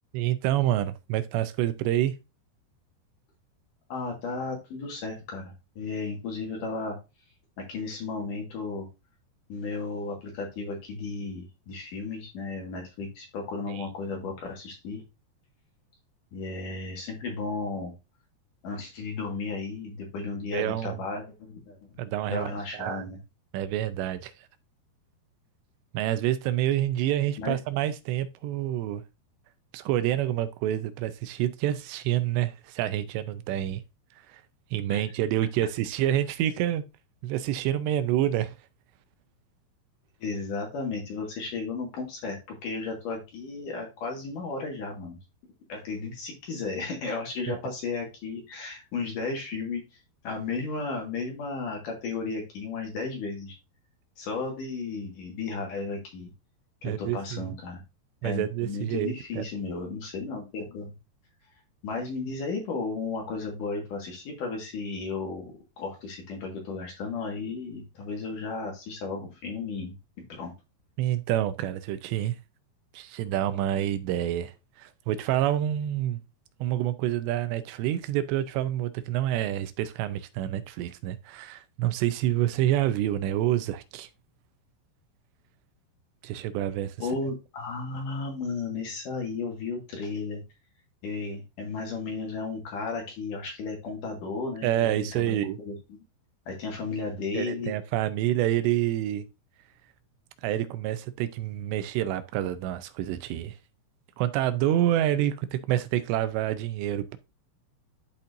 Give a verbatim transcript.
E então, mano, como é que tá as coisas por aí? Ah, tá tudo certo, cara. É, inclusive, eu tava aqui nesse momento no meu aplicativo aqui de, de filmes, né, Netflix, procurando alguma Sim. coisa boa para assistir. E é sempre bom, antes de dormir aí, depois de um dia É de um, trabalho, pra dar uma dar uma relaxada, relaxada. né? É verdade, cara. Mas às vezes também hoje em dia a gente Mas, passa mais tempo escolhendo alguma coisa pra assistir do que assistindo, né? Se a gente já não tem em mente ali o que assistir, a gente fica assistindo o menu, né? exatamente, você chegou no ponto certo, porque eu já tô aqui há quase uma hora já, mano. Acredite se quiser. Eu acho que eu já passei aqui uns dez filmes, a mesma, mesma categoria aqui, umas dez vezes. Só de, de, de raiva aqui que É eu tô desse, passando, cara. mas É é desse muito jeito, cara. difícil, meu. Eu não sei não. o que é que eu- Mas me diz aí, pô, uma coisa boa aí pra assistir, pra ver se eu corto esse tempo aí que eu tô gastando, aí talvez eu já assista logo o filme e e pronto. Então, cara, se eu te, te dar uma ideia. Vou te falar um, uma, alguma coisa da Netflix e depois eu te falo uma outra que não é especificamente da Netflix, né? Não sei se você já viu, né? Ozark. Você chegou a ver essa série? Ô, ah, mano, esse aí eu vi o trailer. É, é mais ou menos é um cara que eu acho que ele é contador, né? É, Ele isso trabalha com aí. coisa assim. Aí tem a família Ele tem a dele. família, ele. Aí ele começa a ter que mexer lá por causa de umas coisas de de contador, aí ele te- começa a ter que lavar dinheiro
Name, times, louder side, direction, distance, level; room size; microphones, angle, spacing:
voice 1, 0.1-2.2 13.7-13.9 20.5-21.0 22.0-23.1 23.5-24.3 25.9-29.0 29.7-33.8 34.3-34.4 34.7-36.8 37.2-38.6 47.5-47.6 56.8-57.5 58.2-59.4 71.0-72.4 72.9-76.2 76.6-84.1 86.2-87.0 94.6-95.6 97.3-99.3 100.4-103.6 104.2-107.2, right 12 dB, 85° right, 2.8 m, -28 dB
voice 2, 3.9-7.0 7.6-8.9 9.5-15.0 16.3-17.9 18.6-21.8 22.3-23.2 27.4-27.5 34.9-35.0 40.2-45.2 45.7-49.8 50.2-53.6 54.2-56.3 56.8-57.8 58.2-60.9 61.8-69.9 70.3-70.5 87.0-90.4 91.0-96.0 96.5-97.7, left 4 dB, 60° left, 2.8 m, -34 dB
12.0 x 4.3 x 2.6 m
omnidirectional pair, 5.0 m